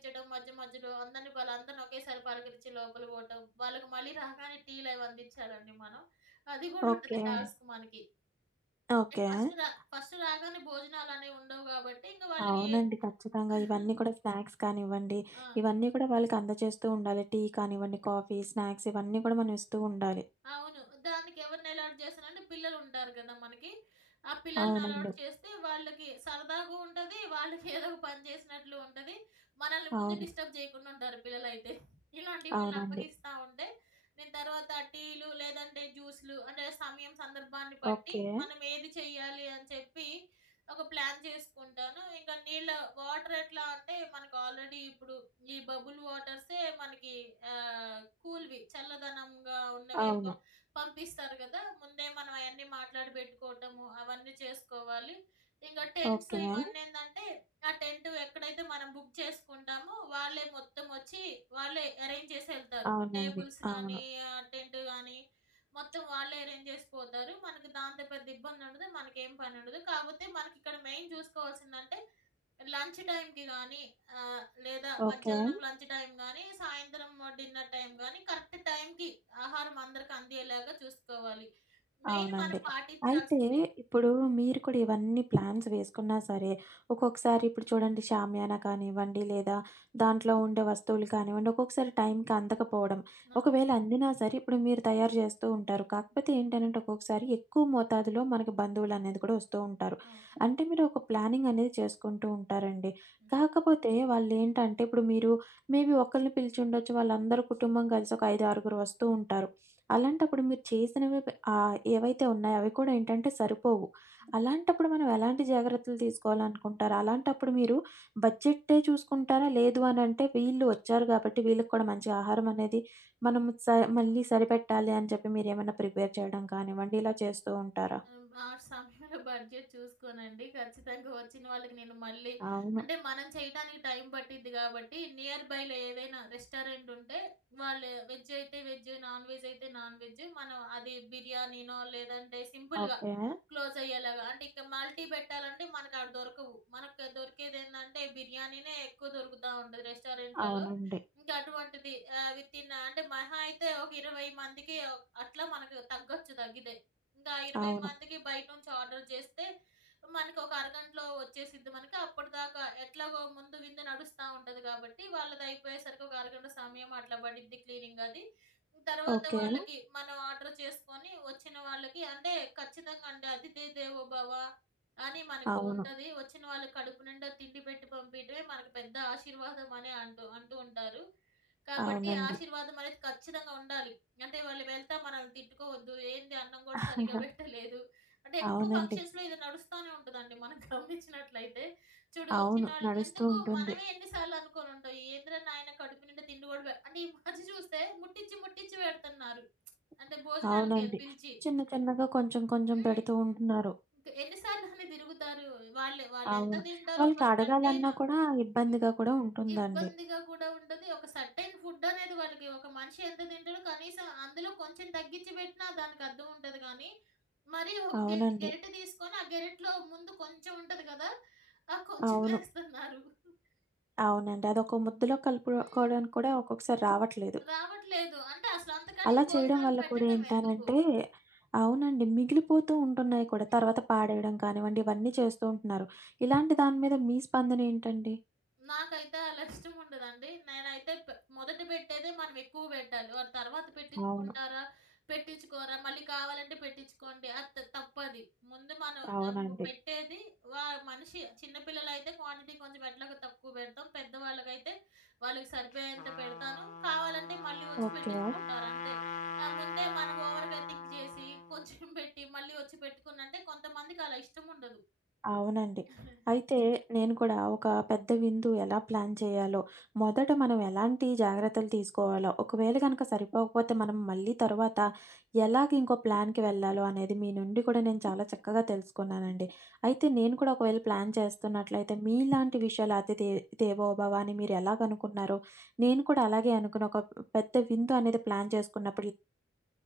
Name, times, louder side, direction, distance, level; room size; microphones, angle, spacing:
voice 1, 0.0-8.0 9.3-12.8 13.5-13.9 15.3-15.6 20.4-31.9 32.1-33.7 34.2-50.3 50.7-55.2 55.6-65.2 65.7-72.0 72.6-81.5 82.0-83.3 83.5-83.6 93.3-93.5 100.0-100.2 103.2-103.3 114.2-114.3 128.1-143.0 143.5-150.7 151.2-156.8 157.2-159.5 159.8-174.5 175.0-181.1 181.7-199.4 200.0-201.4 202.7-203.0 204.1-208.0 208.6-208.8 209.5-216.9 217.5-223.1 225.6-225.8 227.4-230.8 233.5-233.6 238.6-241.0 241.3-259.0 259.4-264.8 265.9-266.2, right 3 dB, 90° right, 2.1 m, -41 dB
voice 2, 6.8-7.5 8.9-9.5 12.4-20.2 24.6-25.1 29.9-30.3 32.5-33.0 37.8-38.4 49.9-50.3 56.0-56.6 62.8-64.0 75.0-75.6 82.0-82.6 83.0-83.7 83.9-109.5 109.9-128.0 132.4-132.8 142.8-143.3 150.4-151.0 157.5-157.9 169.1-169.7 175.5-175.8 181.8-182.3 186.7-187.2 188.4-188.9 192.3-193.7 200.4-201.0 201.4-203.7 206.3-206.6 207.0-209.9 217.9-218.5 222.0-222.4 224.0-227.4 229.1-231.1 231.5-238.2 244.0-244.3 249.1-249.7 257.8-258.4 265.2-265.8 266.3-287.0 287.3-289.1, right 2 dB, 15° right, 0.3 m, -30 dB
Trumpet, 255.7-261.7, left 5 dB, 40° left, 0.5 m, -41 dB
10.5 x 4.7 x 2.4 m
head